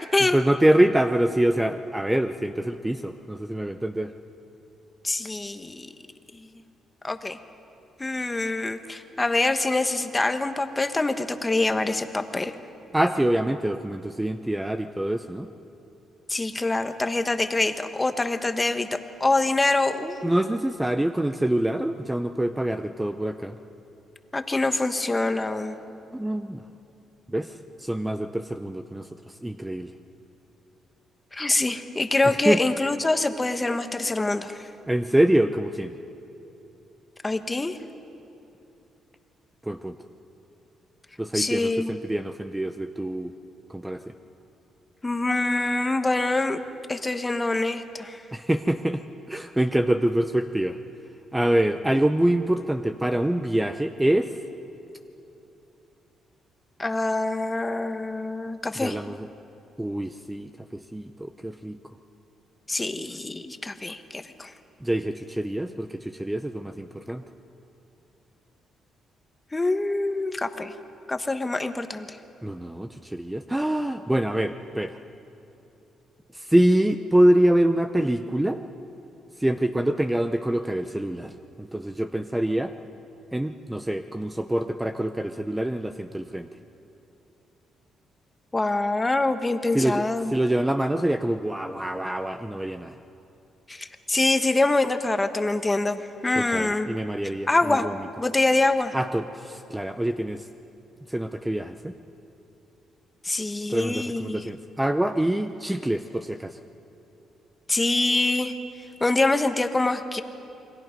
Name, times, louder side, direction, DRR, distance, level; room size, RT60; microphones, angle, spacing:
voice 1, 0.2-4.1 12.9-15.5 20.2-23.6 26.1-26.6 27.3-29.9 32.3-32.6 34.9-35.9 39.6-40.0 41.2-43.3 43.7-44.1 48.3-50.8 51.3-54.3 58.8-59.3 59.8-61.8 64.8-67.2 72.4-75.0 76.3-78.6 79.4-82.7 83.3-86.5 89.7-93.0 96.3-98.1 98.9-100.5 101.1-101.9 103.7-106.6, right 1 dB, 10° right, 8 dB, 0.7 m, -25 dB
voice 2, 5.0-5.9 6.3-6.5 7.0-7.4 8.0-12.6 16.3-20.3 24.3-25.8 31.3-34.7 37.2-37.8 41.3-41.9 45.0-46.6 46.9-48.2 56.8-59.0 62.7-64.5 69.5-70.7 71.1-72.2 88.5-90.3 93.7-97.0 97.5-97.9 98.2-98.9 103.2-104.4 107.7-108.5 109.0-110.2, left 2 dB, 20° left, 8 dB, 1.3 m, -25 dB
28.5 x 22.5 x 5.3 m, 2.8 s
cardioid pair, 90°, 0 cm